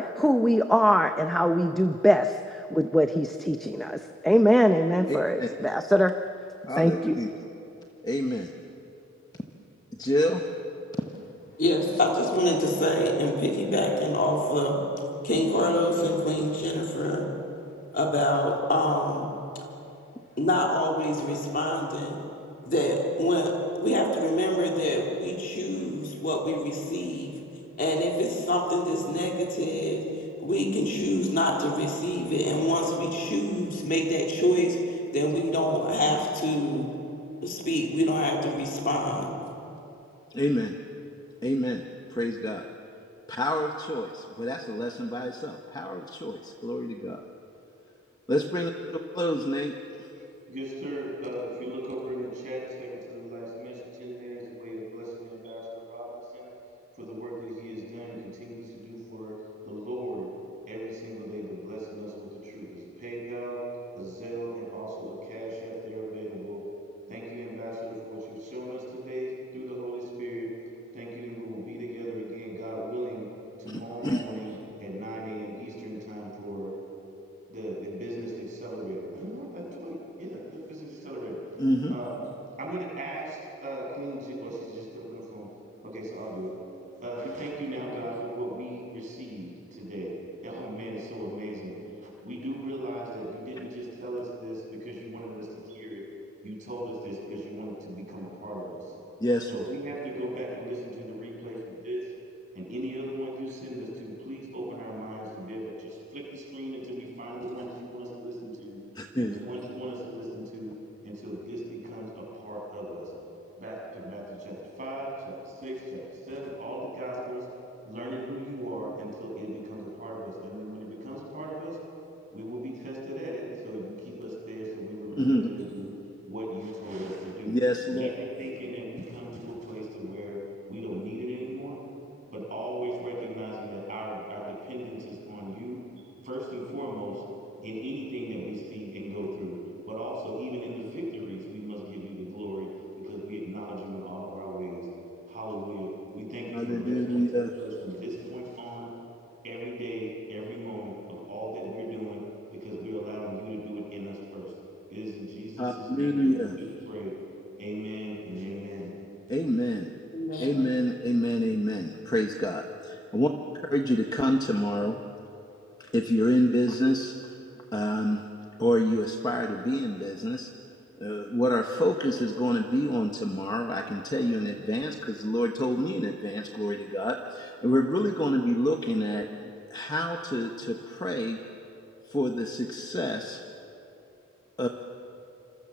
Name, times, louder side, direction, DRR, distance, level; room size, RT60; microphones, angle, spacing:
voice 1, 0.0-2.3 2.7-6.1 6.8-7.2, equal, ahead, 7 dB, 0.6 m, -22 dB
voice 2, 5.1-5.5 6.6-7.3 8.0-8.5 9.9-10.4 40.3-40.7 41.4-41.8 42.1-42.7 43.3-47.2 48.3-50.1 73.7-74.2 81.6-81.9 99.2-99.5 108.9-109.4 125.2-125.5 127.5-128.1 146.5-147.5 155.6-156.5 159.3-159.9 160.4-163.3 163.7-165.0 165.8-167.1 167.7-168.2 168.6-170.5 171.0-181.4 182.1-183.4 184.6-184.7, equal, 20° left, 4 dB, 1.0 m, -28 dB
voice 3, 11.6-14.8 15.2-17.3 17.9-19.3 20.4-22.2 22.6-27.4 27.8-30.0 30.4-34.8 35.1-36.9 37.4-39.3 160.1-160.5, left 1 dB, 40° left, 1 dB, 3.3 m, -26 dB
voice 4, 50.5-56.5 57.0-59.4 59.6-60.3 60.7-63.6 63.9-66.6 67.1-70.5 70.9-73.3 73.6-76.7 77.5-81.4 81.9-82.2 82.6-85.5 85.8-86.5 87.0-90.1 90.4-91.7 92.0-96.0 96.4-98.9 99.5-102.0 102.5-108.8 109.2-110.7 111.0-113.1 113.6-117.5 117.9-121.8 122.3-125.9 126.2-127.6 127.9-130.4 130.7-131.8 132.3-137.2 137.6-139.6 139.9-142.7 143.0-144.9 145.3-148.9 149.4-152.2 152.5-154.5 154.9-157.1 157.6-158.9, right 1 dB, 35° right, -2 dB, 7.1 m, -37 dB
27.5 x 27.0 x 7.4 m, 2.9 s
head